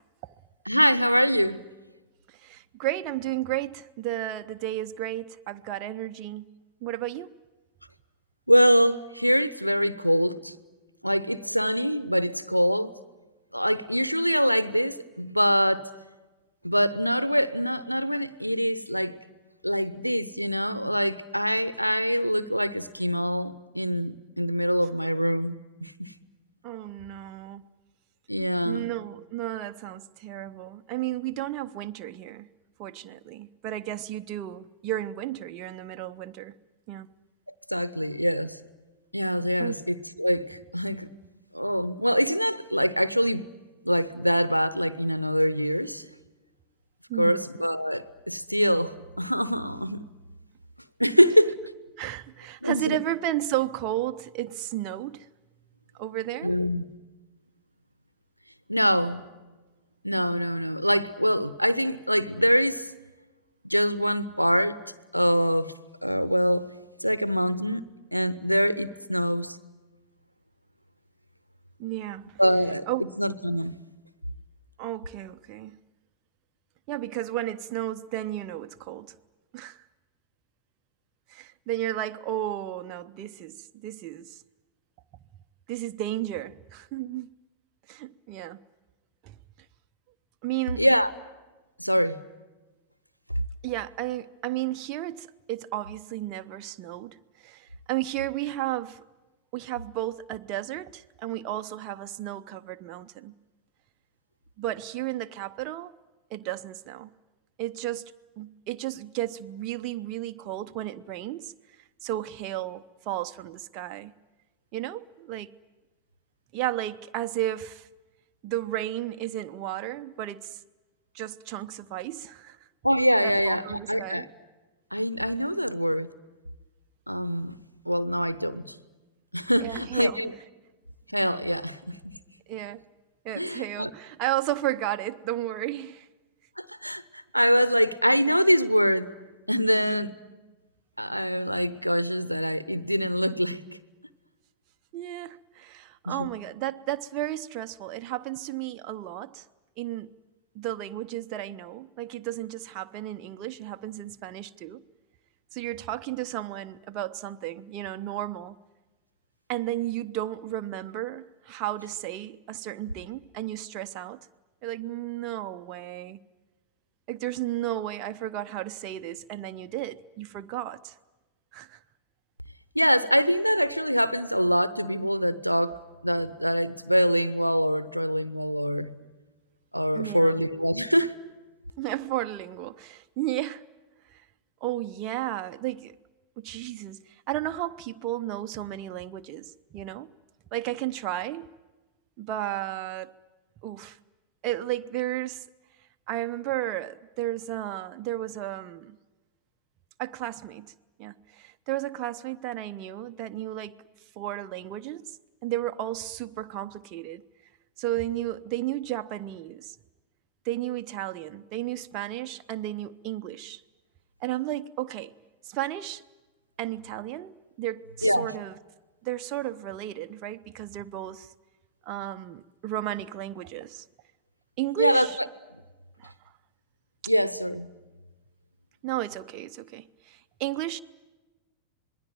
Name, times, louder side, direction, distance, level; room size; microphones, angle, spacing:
voice 1, 0.7-1.6 8.5-10.5 11.0-12.9 13.5-15.9 16.6-19.1 19.6-26.1 28.3-28.9 37.7-38.6 39.1-41.1 41.5-43.5 43.8-46.0 47.2-50.0 51.0-51.6 52.6-53.0 56.4-56.8 58.7-59.2 60.0-62.8 63.6-64.8 65.1-65.7 66.0-66.7 67.0-67.8 68.1-69.6 72.4-72.8 73.2-73.8 90.8-91.1 91.8-92.2 122.8-124.3 124.9-126.1 127.1-127.6 127.9-128.7 129.3-130.3 131.1-132.1 133.3-133.9 136.6-139.1 139.5-140.1 141.0-143.6 146.0-146.3 172.7-175.8 176.0-178.9 179.7-181.1 218.0-218.3 224.8-225.1 227.1-227.7, equal, 90° right, 0.9 m, -24 dB
voice 2, 2.3-6.5 6.8-7.3 26.6-27.6 28.6-32.5 32.8-36.5 36.9-37.1 39.6-39.8 47.1-47.4 51.3-51.5 52.0-55.3 56.0-56.6 71.8-73.1 74.8-75.8 76.9-79.2 79.5-79.8 81.3-84.4 85.7-87.3 87.9-88.6 89.2-89.4 90.4-90.9 93.6-99.0 99.5-103.3 104.6-106.0 106.3-107.1 107.6-111.5 112.0-114.1 114.7-115.5 116.5-117.9 118.4-120.6 121.1-122.6 123.2-124.3 129.6-130.4 132.5-132.8 133.2-136.1 139.7-140.0 144.9-149.4 149.8-150.1 150.5-154.8 155.5-158.6 159.5-164.2 164.6-166.2 167.1-170.9 171.5-171.8 179.9-180.4 181.8-183.6 184.1-184.3 184.6-185.9 186.4-190.1 190.5-191.5 192.2-193.1 193.6-194.0 194.4-195.4 196.1-199.0 200.0-200.7 201.0-203.7 204.2-205.1 205.4-207.2 207.8-209.8 210.4-213.6 214.2-215.1 215.4-216.0 216.6-218.6 219.0-221.3 221.9-223.9 224.6-225.2 226.0-226.1 227.0-227.1 228.8-230.8, right 14 dB, 40° right, 0.8 m, -33 dB
26.5 x 21.0 x 9.2 m
figure-of-eight pair, 90°, 0 cm